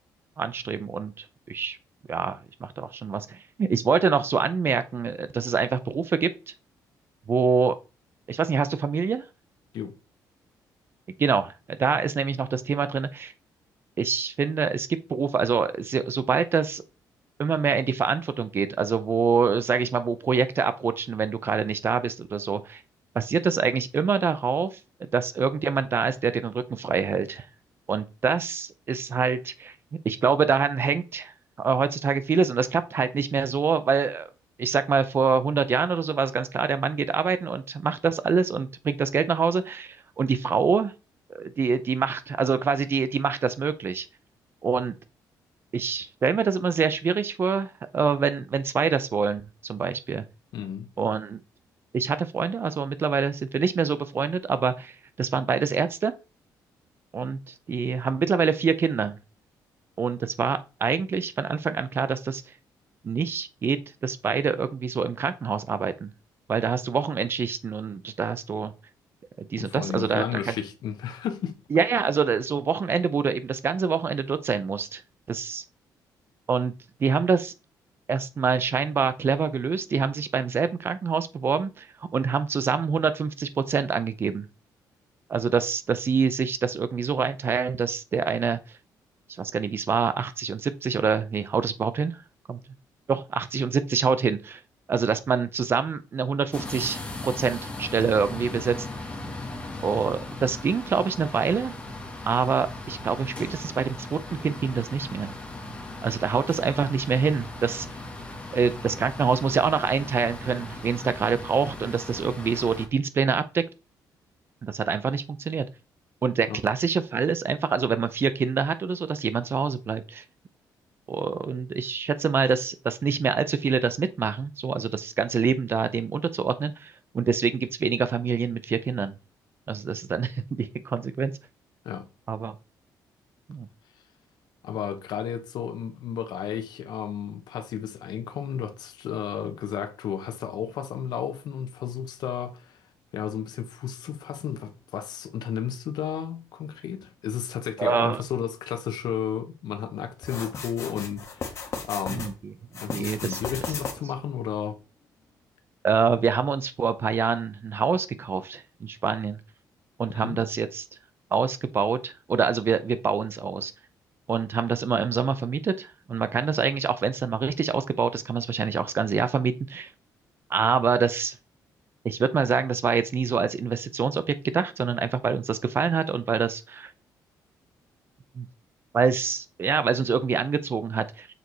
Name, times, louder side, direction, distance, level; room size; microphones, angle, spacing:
voice 1, 0.4-1.8 2.1-6.3 7.3-7.7 8.3-9.2 11.2-13.3 14.0-16.8 17.4-22.8 23.1-27.5 27.9-29.7 30.0-34.3 34.6-40.9 41.3-44.1 44.6-44.9 45.7-50.2 51.0-51.4 51.9-56.1 57.1-59.1 60.0-62.4 63.0-66.1 66.5-68.7 69.4-70.5 71.7-75.0 75.3-75.6 76.5-76.7 77.0-77.5 78.1-81.9 82.1-84.4 85.3-88.6 89.4-92.2 92.5-92.6 93.1-94.6 94.9-97.0 97.2-98.9 99.8-101.7 102.3-105.3 106.0-107.9 108.5-113.6 114.6-115.7 116.2-120.2 121.1-129.1 129.7-131.3 132.3-132.5 133.5-133.7 147.8-148.2 152.1-152.5 152.8-153.4 155.8-159.4 160.0-160.8 161.3-163.7 164.3-169.9 170.5-171.4 172.0-176.9 178.4-178.5 178.9-181.3, right 5 dB, 35° right, 0.6 m, -25 dB
voice 2, 50.5-50.9 69.6-71.6 116.5-116.6 131.8-132.1 134.6-142.7 143.1-152.3 152.8-154.8 160.1-160.4, left 8 dB, 75° left, 1.0 m, -33 dB
sound 1, 96.5-112.9, left 2 dB, 15° left, 1.4 m, -38 dB
sound 2, 150.2-152.3 152.7-154.2, left 5 dB, 45° left, 1.5 m, -35 dB
6.8 x 4.6 x 4.0 m
cardioid pair, 160°, 7 cm